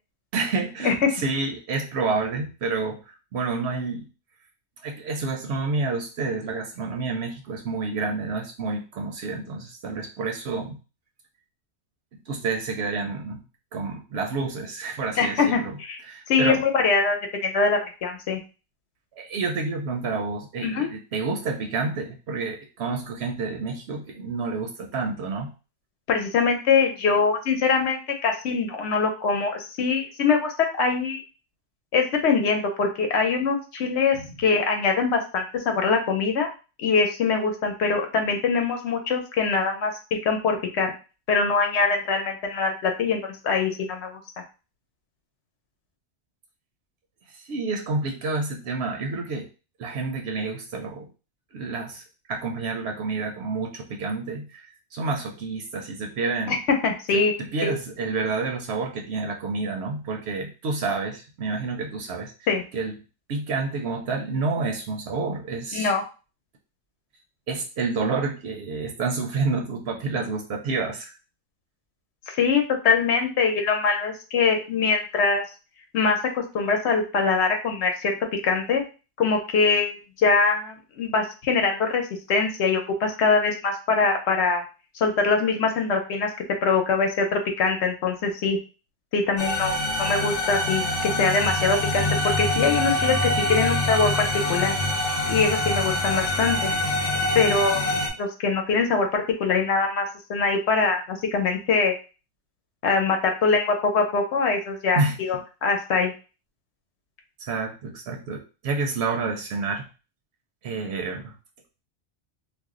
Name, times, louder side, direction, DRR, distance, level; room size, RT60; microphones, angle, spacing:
voice 1, 0.3-4.1 4.8-10.7 12.3-13.4 13.7-15.8 16.1-16.6 19.2-25.5 47.4-49.5 49.8-51.1 51.5-52.0 52.3-56.6 57.4-62.3 62.7-62.9 63.3-65.9 67.5-71.1 104.9-105.2 107.4-109.9 110.6-111.3, right 3 dB, 75° right, 2 dB, 0.8 m, -29 dB
voice 2, 15.2-16.0 16.3-18.4 20.6-20.9 26.1-31.2 31.9-36.5 36.8-39.9 40.2-40.9 41.3-44.2 56.5-57.3 57.6-57.7 62.5-62.6 65.7-66.0 72.3-75.4 75.9-78.1 78.4-78.8 79.2-82.0 82.3-84.6 84.9-86.3 86.6-88.6 89.1-94.7 95.0-96.7 97.3-101.9 102.8-106.1, left 4 dB, 75° left, 3 dB, 0.9 m, -23 dB
sound 1, 89.4-98.1, left 1 dB, 45° left, 0.7 m, -25 dB
2.5 x 2.1 x 3.6 m, 0.32 s
omnidirectional pair, 1.2 m